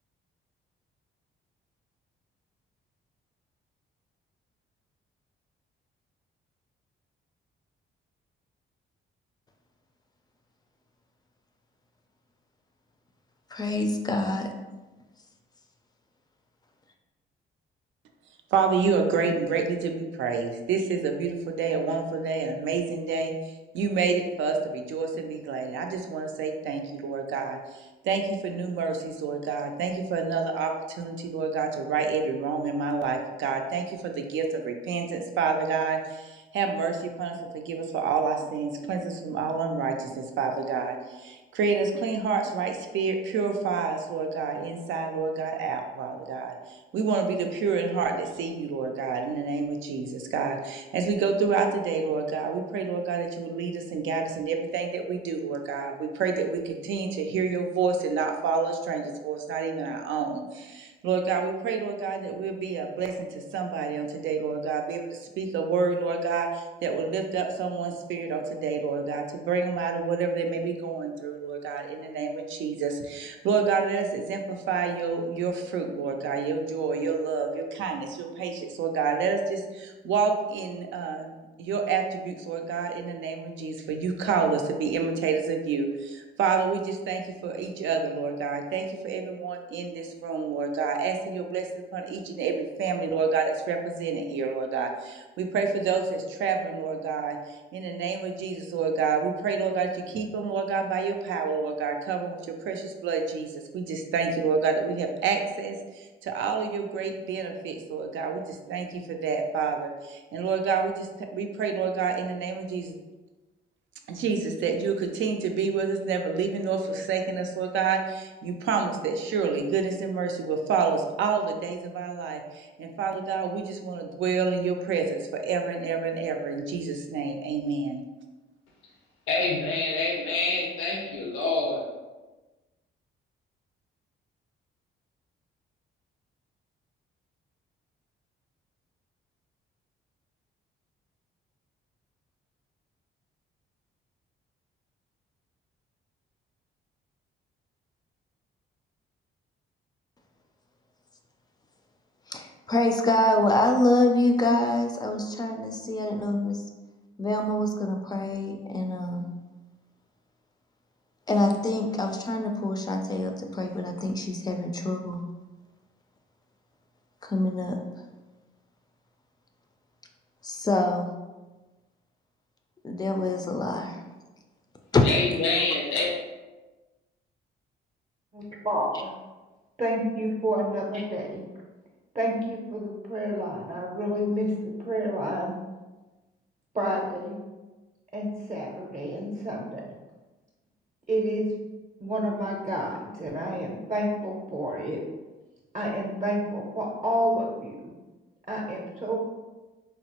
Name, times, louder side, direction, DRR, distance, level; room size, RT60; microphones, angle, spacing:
voice 1, 13.5-14.5 152.3-156.6 157.2-159.3 161.3-165.2 167.2-167.8 170.4-171.1 172.8-174.0 174.9-175.0, left 1 dB, 20° left, 4 dB, 0.4 m, -25 dB
voice 2, 18.5-81.3 81.6-113.0 114.1-128.0, right 5 dB, 75° right, 4 dB, 0.5 m, -28 dB
voice 3, 129.3-131.9 175.0-176.1, left 3 dB, 85° left, -1 dB, 0.6 m, -26 dB
voice 4, 178.3-179.1 179.8-181.4 182.1-185.5 186.7-187.4 188.1-189.8 191.1-191.5 192.0-195.0 195.7-197.9 198.5-199.2, equal, 30° right, -3 dB, 0.7 m, -29 dB
3.5 x 2.0 x 2.9 m, 1.2 s
cardioid pair, 90°, 20 cm